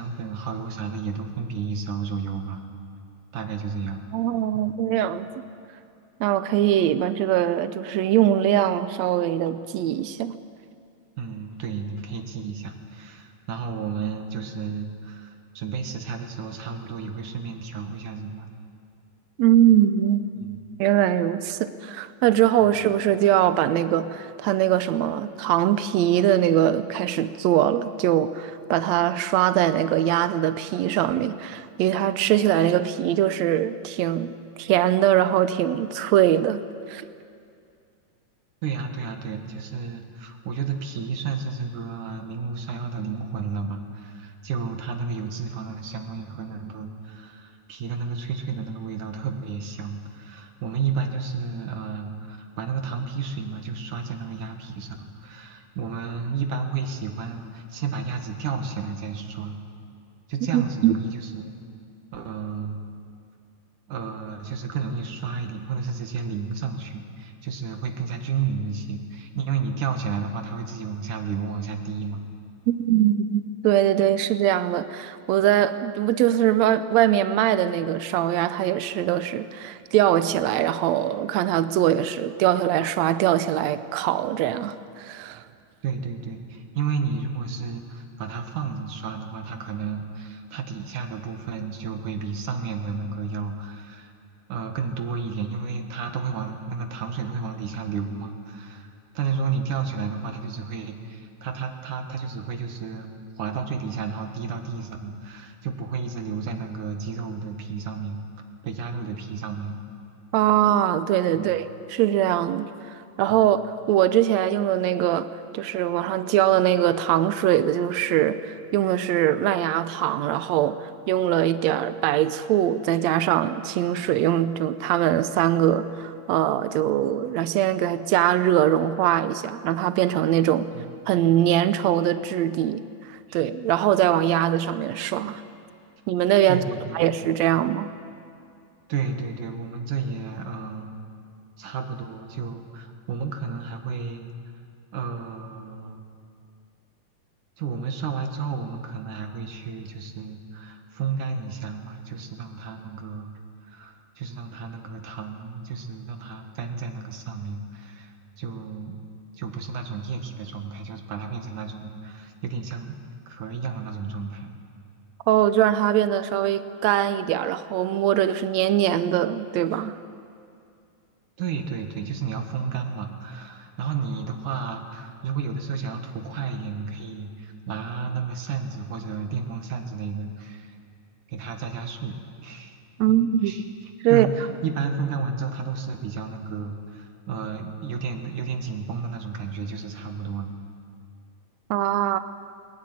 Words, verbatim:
跟哈喽啥的也都分别一艘左右吧，大概就这样。哦，这样子，那我可以把这个就是用量稍微的记一下。嗯，对，你可以记一下。然后我们就是准备食材的时候，差不多也会顺便调一下子的。嗯，嗯原来如此。那之后是不是就要把那个它那个什么糖皮的那个开始做了？就把它刷在那个鸭子的皮上面，因为它吃起来那个皮就是挺甜的，然后挺脆的。对呀，对呀，对，就是我觉得皮算是这个铃木山药的灵魂了吧，就它那个有脂肪的香味和那个皮的那个脆脆的那个味道特别香。我们一般就是呃把那个糖皮水嘛就刷在那个鸭皮上，我们一般会喜欢先把鸭子吊起来再刷，就这样子容易就是呃呃，就是更容易刷一点，或者是直接淋上去，就是会更加均匀一些。因为你吊起来的话，它会自己往下流、往下滴嘛。嗯，对对对，是这样的。我在不就是外外面卖的那个烧鸭，它也是都是吊起来，然后看它做也是吊起来刷，吊起来烤这样。对对对，因为你如果是把它放着刷的话，它可能它底下的部分就会比上面的那个要呃更多一点，因为它都会往那个糖水都会往底下流嘛。但是如果你吊起来的话，它就只会，它它它它就只会就是滑到最底下，然后滴到地上，就不会一直留在那个鸡肉的皮上面，被鸭肉的皮上面。啊，对对对，是这样的。然后我之前用的那个，就是网上教的那个糖水的，就是用的是麦芽糖，然后用了一点儿白醋，再加上清水，用就它们三个，呃，就让先给它加热融化一下，让它变成那种很粘稠的质地，对，然后再往鸭子上面刷。你们那边做对对对法也是这样吗？对对对，我们这也呃差不多，就我们可能还会呃，就我们刷完之后，我们可能还会去就是风干一下嘛，就是让它那个就是让它那个糖就是让它干在那个上面，就就不是那种液体的状态，就是把它变成那种有点像壳一样的那种状态。哦，就让它变得稍微干一点儿，然后摸着就是黏黏的，对吧？对对对，就是你要风干嘛。然后你的话，如果有的时候想要涂快一点，你可以拿那个扇子或者电风扇之类的，给它加加速。嗯，就对，一般风干完之后，它都是比较那个，呃，有点有点紧绷的那种感觉，就是差不多了。啊，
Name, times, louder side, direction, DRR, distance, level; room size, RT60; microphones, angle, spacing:
voice 1, 0.0-2.6 3.3-4.0 4.5-4.7 11.2-18.5 20.4-20.6 22.6-22.7 38.6-59.6 60.3-61.6 62.1-62.8 63.9-72.2 85.8-94.1 94.5-103.1 103.4-108.2 108.6-109.8 111.3-111.6 113.3-113.5 130.7-130.9 133.3-133.4 136.5-137.1 138.9-140.9 141.6-144.3 144.9-146.0 147.6-153.3 153.6-159.0 159.4-163.0 163.3-164.5 171.4-180.8 181.3-182.8 183.1-183.6 184.1-190.6, right 5 dB, 65° right, 5 dB, 3.1 m, -32 dB
voice 2, 4.1-5.4 6.2-10.4 19.4-20.2 20.8-36.6 36.9-37.0 60.5-60.9 72.7-85.4 110.3-115.3 115.5-130.7 131.1-132.9 133.3-135.4 136.1-136.6 136.9-137.9 165.3-170.0 183.0-183.5 184.0-184.3 191.7-192.2, right 12 dB, 80° right, 12 dB, 1.5 m, -22 dB
21.5 x 20.5 x 9.7 m, 2.4 s
omnidirectional pair, 4.0 m